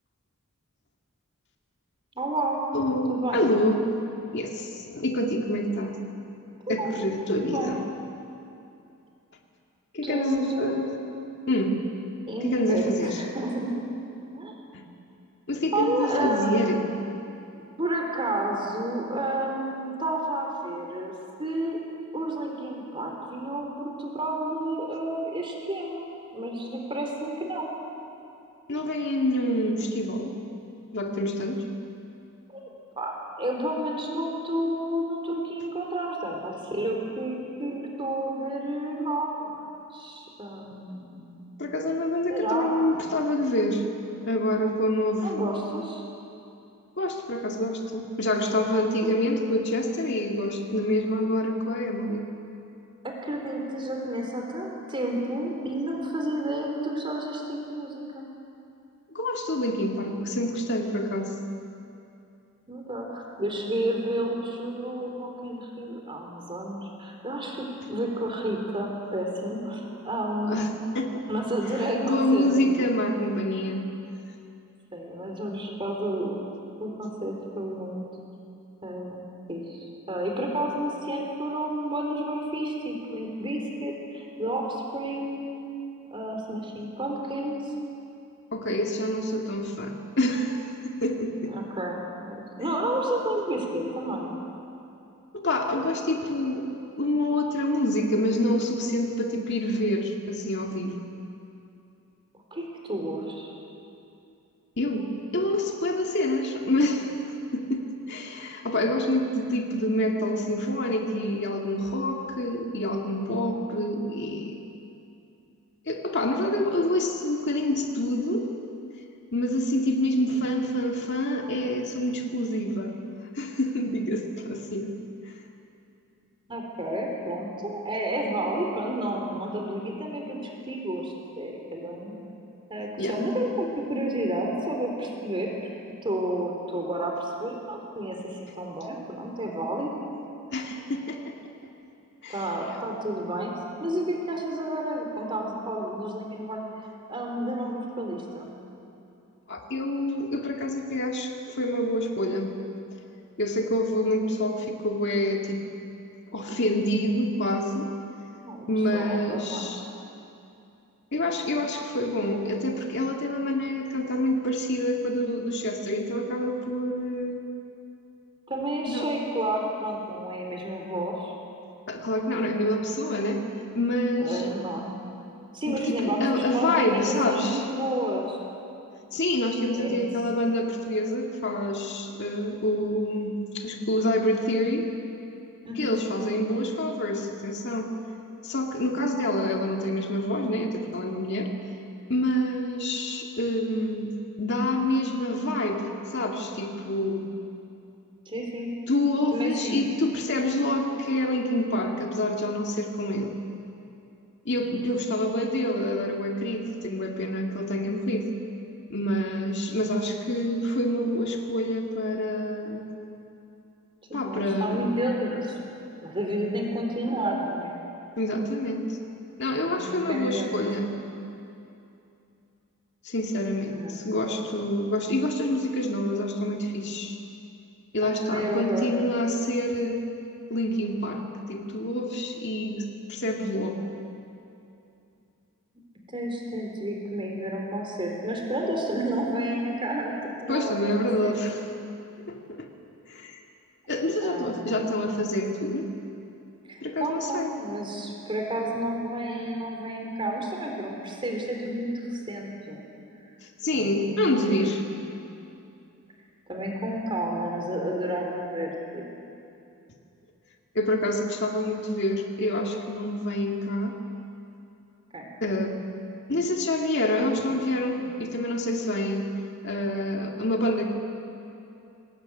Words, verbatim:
Olá, tudo bem? Alô, yes. E contigo, como é que está a correr a tua vida? O Bem, que é que andas a estou fazer? Hum, o que é que andas a fazer? inquieto. Mas o que é que andas a Olha, fazer? hum, por acaso, hum, estava a ver se os Linkin Park vinham a Portugal, eh, este ano, mas parece-me que não. Não vem a nenhum festival, já que temos tantos. Pá, eu pelo menos não estou não estou aqui a encontrar, portanto, pode ser eu que que- que estou a ver eh, mal, mas hum, Por acaso é uma banda que eu também será? me importava de ver. Agora com o Não novo. gostas? Gosto, por acaso gosto. Já gostava antigamente com o Chester e gosto na mesma agora com a Emily. Acredito, já conheço há tanto tempo e não fazia ideia que tu gostavas deste tipo de música. Gosto do Linkin Park, sempre gostei, por acaso. Adoro. Eu cheguei a vê-los no Rock in Rio há uns anos. Eu acho que fui ver com a Rita, péssimo. Ahm, mas adorei o Com a concerto. música má companhia. Sim, mas, mas por causa do o concerto foi muito ah, fixe. Ah, e por acaso nesse ano foram bandas bem fixe, tipo Limp Bizkit, The Offspring, ah, Smashing Pumpkins. Ok, esse já não sou tão fã. Ok. Não, não gostas de Limp Bizkit também. Pá, eu gosto tipo uma ou outra música, mas não o suficiente para tipo ir ver assim ao vivo. O que é que tu ouves? Eu, eu ouço bué das cenas, mas opá, eu gosto muito de tipo de metal sinfónico e algum rock e algum pop Hum, e eu, opá, na verdade eu, eu ouço um bocadinho de tudo, mas assim tipo mesmo fã, fã, fã, é, sou muito exclusiva, diga-se de passagem. ok, pronto. É, é válido, pronto, não, não estamos aqui também para discutir gostos, é cada um é que Yeah. são. Mas tenho tanta curiosidade só para perceber, porque estou estou agora a perceber, não te conheço assim tão bem, pronto, é válido, está tá tudo bem. Mas o que é que achas agora, quando estávamos a falar dos Linkin Park, hum, da nova vocalista? Eu, eu por acaso até acho que foi uma boa escolha. Eu sei que houve muito pessoal que ficou bué, tipo, ofendido quase, Oh, o pessoal não reclama. mas eu acho, eu acho que foi bom, até porque ela tem uma maneira de cantar muito parecida com a do, do Chester, então acaba por. eh, Também Não, achei, claro, pronto, não é a mesma voz, claro que não, não é a mesma pessoa, né? Mas, eh, não. Sim, mas por tipo, exemplo, há a, pessoas a que fazem vibe, imitações sabes? muito boas. Sim, nós temos É aqui aquela isso. banda portuguesa que faz eh, o, os, os Hybrid Theory, que eles Uhum. fazem boas covers, atenção. Só que no caso dela, ela não tem a mesma voz, né? Até porque ela é uma mulher, mas hum, dá a mesma vibe, sabes? Tipo, Sim, sim. tu Também ouves e sinto. tu percebes logo que é Linkin Park, apesar de já não ser com ele. E eu, eu gostava bem dele, ele era bem querido, tenho bem pena que ele tenha morrido. Mas, mas acho que foi uma boa escolha para. Pá, Sim, eu para. gostava muito dele, mas, mas a vida tem que continuar, não é? Exatamente. Não, eu acho que foi uma boa Independente. escolha, sinceramente. Uhum. Gosto, gosto. E gosto das músicas novas, acho que estão muito fixe. E lá está, Eu adoro. continua a ser Linkin Park. Tipo, tu ouves e percebes logo. Tens, tens de vir comigo ver um concerto. Mas pronto, eles também não vêm cá a Pois, Portugal, também é portanto. verdade. Mas já estão, a- já ah, estão a fazer tudo? Por acaso não Então, sei. então, mas por acaso não vêm, não vêm cá. Mas também pronto, percebo, isto é tudo muito recente. Sim, Ah, vamos vir. também com calma, mas a- adorava ver-te. Eu por acaso gostava muito de ver. Eu acho que não vêm cá. Ok. Eh, nem sei se já vieram, eu acho que não vieram. E também não sei se vêm. Eh, uma banda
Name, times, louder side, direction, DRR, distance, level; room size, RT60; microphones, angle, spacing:
voice 1, 2.2-2.6 3.1-3.4 6.7-7.0 7.4-7.8 10.0-10.8 12.3-13.7 14.3-14.5 15.7-16.6 17.8-21.1 21.4-21.8 22.1-27.7 32.5-32.6 33.0-39.6 39.9-41.5 42.3-42.8 45.2-46.0 53.0-58.2 62.7-70.7 71.3-72.9 74.9-76.4 76.8-78.0 78.8-85.4 86.1-87.7 91.5-94.3 102.5-103.5 126.5-130.4 130.7-132.1 132.7-135.5 136.0-139.9 142.3-143.5 143.8-146.6 147.1-148.5 158.4-158.7 158.9-159.7 168.5-171.3 174.1-175.0 175.5-178.4 179.7-180.1 185.6-186.0 198.3-198.7 199.3-199.8 214.1-217.8 219.7-220.6 223.7-224.0 228.0-229.0 236.1-241.4 244.2-245.0 246.7-252.8 253.7-254.1 254.4-254.9 256.5-259.0 265.1-265.3 268.0-268.1, right 1 dB, 25° right, 1 dB, 4.0 m, -31 dB
voice 2, 2.7-3.9 4.2-6.0 6.7-7.8 9.9-10.9 11.5-11.8 12.4-13.2 14.7-14.8 15.5-16.8 28.7-30.4 30.9-31.6 41.6-43.8 44.2-45.7 47.0-52.3 59.1-61.4 70.4-70.7 71.0-71.2 71.9-73.9 88.5-91.6 95.3-96.7 97.0-101.0 104.8-107.1 107.5-114.6 115.9-118.5 119.3-123.0 123.4-124.9 133.0-133.2 140.5-141.3 142.2-142.5 149.5-152.5 153.4-155.6 156.3-157.9 158.7-159.8 161.1-167.4 168.9-169.1 171.9-173.4 173.8-174.5 175.7-177.6 179.1-184.9 185.8-187.9 188.4-191.5 192.1-197.3 198.9-203.4 204.5-208.3 208.9-212.9 214.1-215.0 218.2-219.0 219.4-220.9 223.0-227.2 227.9-230.0 230.5-233.8 240.5-241.6 242.2-242.7 243.1-243.4 243.9-245.9 246.8-247.5 253.6-254.8 260.7-264.0 265.4-265.8 266.3-269.3 269.6-270.9, left 1 dB, 50° left, 2 dB, 2.0 m, -27 dB
22.5 x 20.0 x 9.7 m, 2.7 s
head